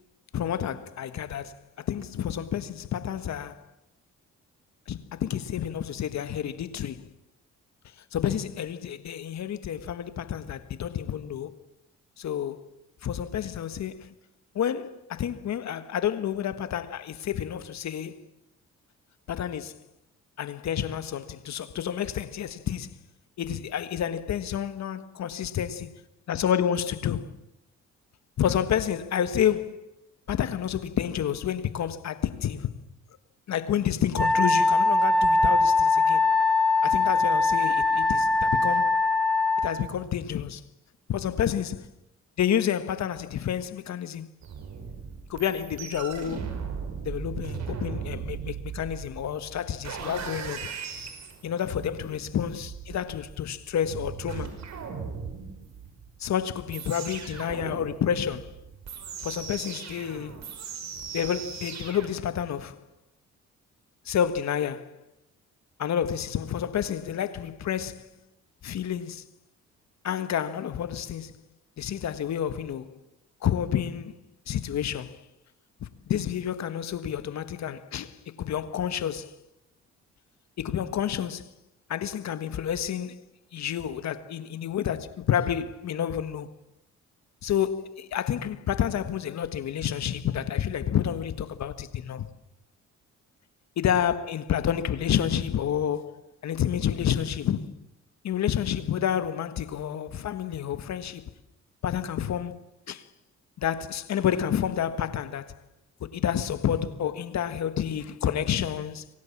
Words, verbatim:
From what I, I gathered, I think for some persons, patterns are, I think it's safe enough to say they are hereditary. Some persons inherit, they inherit uh, family patterns that they don't even know. So for some persons, I would say, when, I think, when, I, I don't know whether pattern is safe enough to say pattern is an intentional something. To some, to some extent, yes, it is. It is it's an intentional consistency that somebody wants to do. For some persons, I would say pattern can also be dangerous when it becomes addictive. Like when this thing controls you, you can no longer do without these things again. I think that's when I'll say it, it is it has become it has become dangerous. For some persons, they use a pattern as a defense mechanism. It could be an individual who develop a coping uh, me- me- mechanism or strategies without going on in order for them to respond either to, to stress or trauma. Such could be probably denial or repression. For some persons, they, they, develop, they develop this pattern of self-denial and all of this. For some persons, they like to repress feelings, anger, and all of all those things. They see it as a way of, you know, coping situation. This behavior can also be automatic and it could be unconscious. It could be unconscious, and this thing can be influencing you that in, in a way that you probably may not even know. So I think patterns happens a lot in relationship that I feel like people don't really talk about it enough. Either in platonic relationship or an intimate relationship. In relationship, whether romantic or family or friendship, pattern can form that anybody can form that pattern that could either support or hinder healthy connections,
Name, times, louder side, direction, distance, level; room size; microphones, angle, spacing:
voice 1, 0.3-3.6 4.9-7.0 8.1-11.6 12.2-12.6 13.0-14.1 14.5-18.3 19.3-19.8 20.4-22.9 23.4-25.7 26.3-27.4 28.4-29.8 30.3-32.8 33.5-36.2 36.8-39.0 39.6-40.6 41.1-41.9 42.4-44.3 45.3-46.6 47.0-50.7 51.4-54.5 56.2-58.5 59.2-60.4 61.1-62.8 64.0-65.0 65.8-68.1 68.6-69.2 70.0-71.4 71.8-72.9 73.4-74.1 74.5-75.2 75.8-79.3 80.6-81.5 81.9-83.2 83.5-86.5 87.4-92.3 93.8-97.8 98.2-101.3 101.8-102.6 102.9-103.1 103.6-105.6 106.0-109.1, left 9 dB, 65° left, 1.6 m, -29 dB
Wind instrument woodwind instrument, 34.2-39.7, left 3 dB, ahead, 2.5 m, -22 dB
sound 1, 44.4-62.1, right 6 dB, 60° right, 5.8 m, -38 dB
26.5 x 24.0 x 7.4 m
cardioid pair, 90°, 30 cm